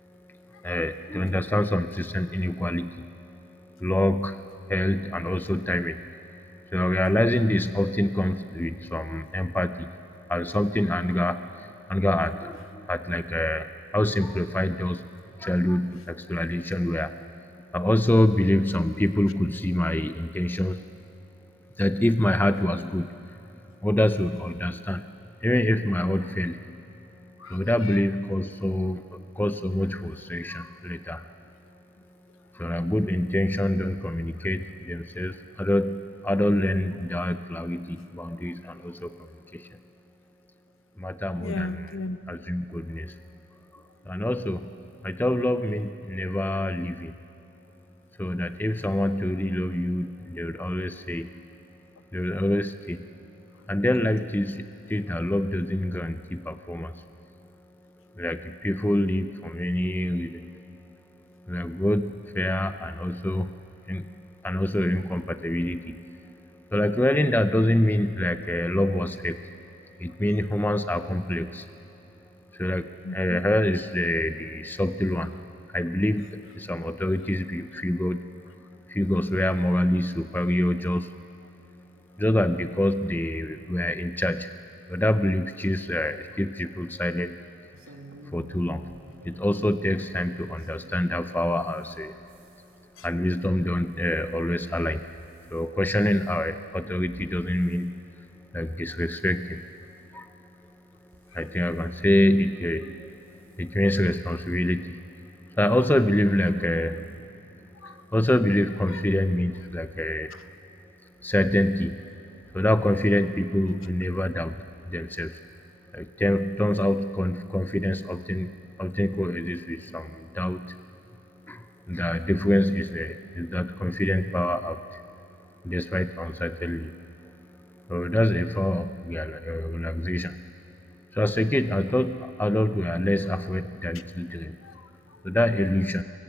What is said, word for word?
uh, to understand some nutrition inequality, clock, health, and also timing. So realizing this often comes with some empathy and something anger, anger at, at like uh, how simplified those childhood explanations were. I also believe some people could see my intentions, that if my heart was good, others would understand, even if my heart failed. So that belief caused so caused so much frustration later. So a good intention don't communicate themselves. Adult adult learn that clarity, boundaries, and also communication matter more Yeah, than assumed goodness. And also, I thought love meant never leaving. So that if someone truly love you, they would always say, they will always stay. And then life teaches teach that love doesn't guarantee performance. Like people live for many reasons. Like both fair and also in, and also incompatibility. So like learning that doesn't mean like uh, love was fake. It means humans are complex. So like uh, here is the, the subtle one. I believe some authorities be figured figures were morally superior just just that because they were in charge. But that belief keeps uh, keeps people silent for too long. It also takes time to understand that power as a and wisdom don't uh, always align. So questioning our authority doesn't mean like disrespecting. I think I can say it, uh, it means responsibility. So I also believe like uh, also believe confidence means like uh, certainty. So that confident people will never doubt themselves. Like turn- turns out conf- confidence often often coexists with some doubt. The difference is, uh, is that confident power act despite uncertainty. So that's a form of real, uh, relaxation. So as a kid, I thought adults were less afraid than children. So that illusion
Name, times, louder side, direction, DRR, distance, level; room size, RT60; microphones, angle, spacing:
voice 1, 0.6-3.1 3.6-6.2 6.6-10.0 10.3-15.0 15.4-17.2 17.7-20.8 21.8-23.1 23.8-25.1 25.4-26.6 27.5-31.2 32.5-39.7 41.0-41.7 42.3-43.2 44.1-44.7 45.0-47.1 48.2-51.3 52.1-53.1 53.7-57.0 58.2-60.6 61.5-63.6 63.9-64.1 64.4-66.0 66.7-69.5 70.0-71.7 72.5-75.3 75.7-78.2 78.9-81.1 82.2-84.5 84.9-87.4 88.3-88.9 89.2-92.1 93.0-95.1 95.5-97.9 98.5-99.6 100.1-100.3 101.3-103.1 103.6-105.0 105.6-107.1 108.1-110.3 111.2-112.0 112.5-115.4 115.9-118.5 118.8-120.8 121.5-125.0 125.6-126.9 127.9-130.4 131.1-134.6 135.2-136.0, left 1 dB, 10° left, 10 dB, 0.5 m, -26 dB
voice 2, 27.4-28.0 41.4-42.2 73.0-73.4 93.0-93.1 101.3-101.4 107.8-108.0 108.9-109.0 110.3-110.4 134.6-135.2 136.0-136.1, left 2 dB, 65° left, 11 dB, 0.9 m, -37 dB
sound 1, 87.7-91.1 91.5-95.6 96.0-96.4 96.9-97.3 97.5-97.8 98.5-98.6 98.9-99.0 100.1-100.2 101.0-101.8 103.0-103.2 103.5-103.6 103.9-104.0, right 1 dB, 80° right, 2.5 m, -50 dB
27.5 x 23.0 x 8.1 m, 2.9 s
head